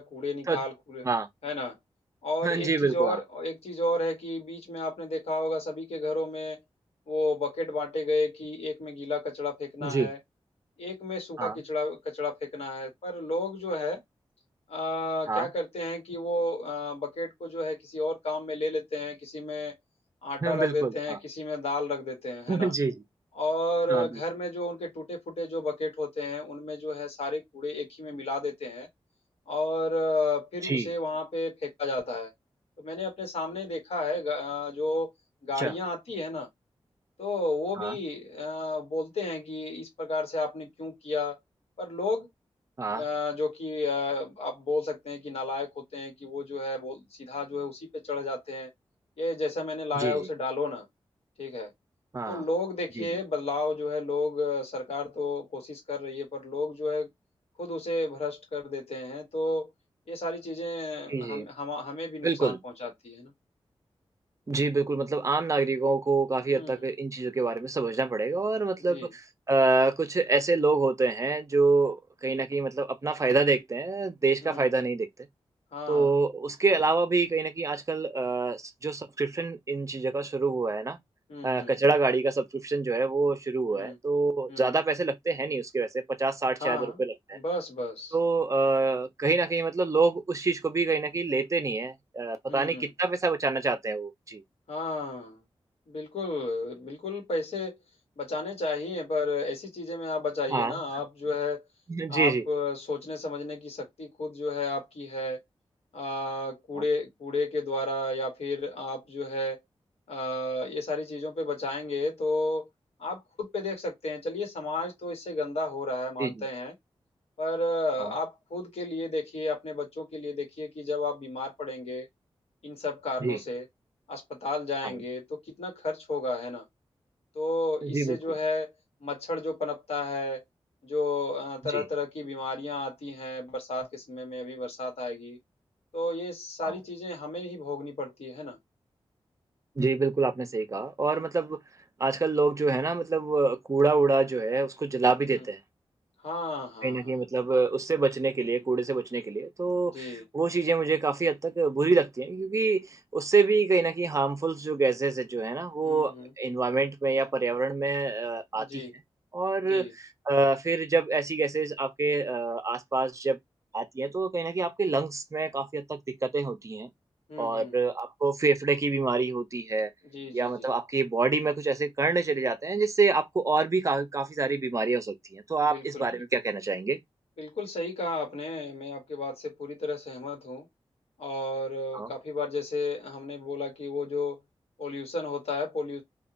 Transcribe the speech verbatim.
कूड़े अ, निकाल कूड़े हाँ। है ना? और हाँ एक जी, चीज़ बिल्कुल। और एक चीज़ और है कि बीच में आपने देखा होगा सभी के घरों में वो बकेट बाँटे गए कि एक में गीला कचरा फेंकना जी। है, एक में सूखा हाँ। किचड़ा कचरा फेंकना है। पर लोग जो है अ, क्या हाँ। करते हैं कि वो अ, बकेट को जो है किसी और काम में ले लेते हैं, किसी में आटा हाँ, रख बिल्कुल, देते हैं, हाँ। किसी में दाल रख देते हैं, है ना? जी, जी। हाँ और जी। घर में जो उनके टूटे-फूटे जो बकेट होते हैं, उनमें जो है सारे कूड़े एक ही में मिला देते हैं और फिर जी। उसे वहाँ पे फेंका जाता है। तो मैंने अपने सामने देखा है ग अ, जो अच्छा। गाड़ियाँ आती हैं ना, तो वो हाँ। भी अ, बोलते हैं कि इस प्रकार से आपने क्यों किया? पर लोग हाँ। अ, जो कि अ, आप बोल सकते हैं कि नालायक होते हैं कि वो जो है वो सीधा जो है उसी पे चढ़ जाते हैं। ये जैसा मैंने लाया जी, है जी। उसे डालो ना, ठीक है? तो हाँ। लोग जी, देखिए जी। बदलाव जो है लोग सरकार तो कोशिश कर रही है, पर लोग जो है खुद उसे भ्रष्ट कर देते हैं। तो ये सारी जी, चीज़ें जी। हम हम हमें भी नुकसान बिल्कुल। पहुँचाती है ना? जी, बिल्कुल मतलब आम नागरिकों को काफ़ी हद तक हुँ। इन चीज़ों के बारे में समझना पड़ेगा और मतलब जी। अ, कुछ ऐसे लोग होते हैं जो कहीं न कहीं मतलब अपना फ़ायदा देखते हैं, देश का हुँ। फ़ायदा नहीं देखते। हाँ, हाँ। तो उसके अलावा भी कहीं न कहीं आजकल अ, स जो सब्सक्रिप्शन इन चीज़ों का शुरू हुआ है ना हुँ, अ, हुँ। कचरा गाड़ी का सब्सक्रिप्शन जो है वो शुरू हुआ है, हुँ। तो हुँ। ज़्यादा पैसे लगते हैं नहीं उसके वैसे पचास साठ शायद हाँ, रुपए लगते हैं। बस, बस। तो अ, कहीं न कहीं मतलब लोग उस चीज़ को भी कहीं न कहीं लेते नहीं हैं अ, पता हुँ, नहीं हुँ। कितना पैसा बचाना चाहते हैं वो। जी। हाँ, बिल्कुल, बिल्कुल पैसे बचाने चाहिए पर ऐसी चीज़ें में आप बचाइए हाँ। ना, आप जो है जी, आप जी। सोचने-समझने की शक्ति खुद जो है आपकी है। अ, हाँ। कूड़े कूड़े के द्वारा या फिर आप जो है अ, ये सारी चीज़ों पे बचाएँगे तो आप खुद पे देख सकते हैं। चलिए समाज तो इससे गंदा हो रहा है, जी, मानते जी। हैं। पर हाँ। आप खुद के लिए देखिए, अपने बच्चों के लिए देखिए कि जब आप बीमार पड़ेंगे, इन सब कारणों जी। से, अस्पताल हाँ। जाएँगे तो कितना खर्च होगा, है ना? तो जी, इससे जो बिल्कुल। है मच्छर जो पनपता है, जो अ, जी। तरह-तरह की बीमारियाँ आती हैं बरसात के समय में, अभी बरसात आएगी, तो ये सारी हाँ। चीज़ें हमें ही भोगनी पड़ती है, है ना? जी, बिल्कुल आपने सही कहा और मतलब आजकल लोग जो है ना मतलब कूड़ा-वूड़ा जो है उसको जला भी हुँ। देते हैं। हाँ, कहीं हाँ, न कहीं हाँ। मतलब उससे बचने के लिए, कूड़े से बचने के लिए, तो जी। वो चीज़ें मुझे काफ़ी हद तक बुरी लगती हैं क्योंकि उससे भी कहीं न कहीं हार्मफुल जो गैसेज़ हैं जो है ना हुँ, वो हुँ। एनवायरनमेंट में या पर्यावरण में अ, आती जी। हैं और जी। अ, फिर जब ऐसी गैसेज़ आपके अ, आस-पास जब आती हैं तो कहीं न कहीं आपके लंग्स में काफ़ी हद तक दिक्कतें होती हैं हुँ, और हुँ। आपको फेफड़े की बीमारी होती है जी, या जी, मतलब जी। आपकी बॉडी में कुछ ऐसे कण चले जाते हैं जिससे आपको और भी का काफ़ी सारी बीमारियाँ हो सकती हैं। तो आप इस बिल्कुल, बारे में क्या बिल्कुल। कहना चाहेंगे? बिल्कुल सही कहा आपने, मैं आपकी बात से पूरी तरह सहमत हूँ और हाँ। काफ़ी बार जैसे हमने बोला कि वो जो पॉल्यूशन होता है, पॉल्यू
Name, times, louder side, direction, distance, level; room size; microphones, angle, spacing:
voice 1, 0.0-1.0 1.4-1.8 2.2-6.6 7.1-10.2 10.8-14.0 14.7-19.7 20.2-22.7 23.3-28.9 29.5-32.3 32.8-35.1 35.4-36.5 37.2-41.4 41.8-42.3 42.9-48.7 49.2-50.9 51.4-51.7 52.3-57.1 57.6-59.7 60.1-63.3 66.5-66.8 68.9-69.1 74.4-74.7 75.7-76.1 81.3-81.7 83.7-84.0 84.5-84.7 86.6-87.0 87.4-88.1 92.5-92.9 94.7-95.4 95.9-97.8 98.2-101.6 102.1-105.4 105.9-109.6 110.1-112.7 113.0-116.7 117.4-122.1 122.6-123.6 124.1-126.6 127.3-128.7 129.0-130.4 130.8-135.4 135.9-138.6 145.3-145.4 146.2-147.2 149.9-150.2 155.8-156.3 158.6-158.9 159.7-159.9 167.3-167.7 170.1-170.7 175.6-176.0 177.4-180.7 181.2-184.4 184.8-186.0, left 2 dB, 90° left, 1.1 m, -32 dB
voice 2, 2.4-3.2 9.8-10.1 11.4-11.6 15.3-15.5 20.4-21.2 22.5-22.9 23.9-24.1 30.6-30.9 35.6-35.7 37.8-38.0 42.8-43.0 49.9-50.3 52.1-52.4 53.0-53.1 61.1-61.5 62.2-62.6 64.5-75.1 75.9-81.0 81.4-87.4 88.1-94.4 100.5-100.7 101.9-102.4 106.8-106.9 116.2-116.3 118.0-118.1 123.2-123.4 124.8-124.9 127.8-128.2 131.6-131.8 136.6-136.7 139.8-141.6 142.0-145.6 146.8-158.8 159.3-163.4 163.7-166.9 167.4-169.9 170.3-177.0 181.9-182.1, right 3 dB, 30° right, 0.5 m, -27 dB
2.8 x 2.2 x 2.5 m
wide cardioid pair, 100°, 10 cm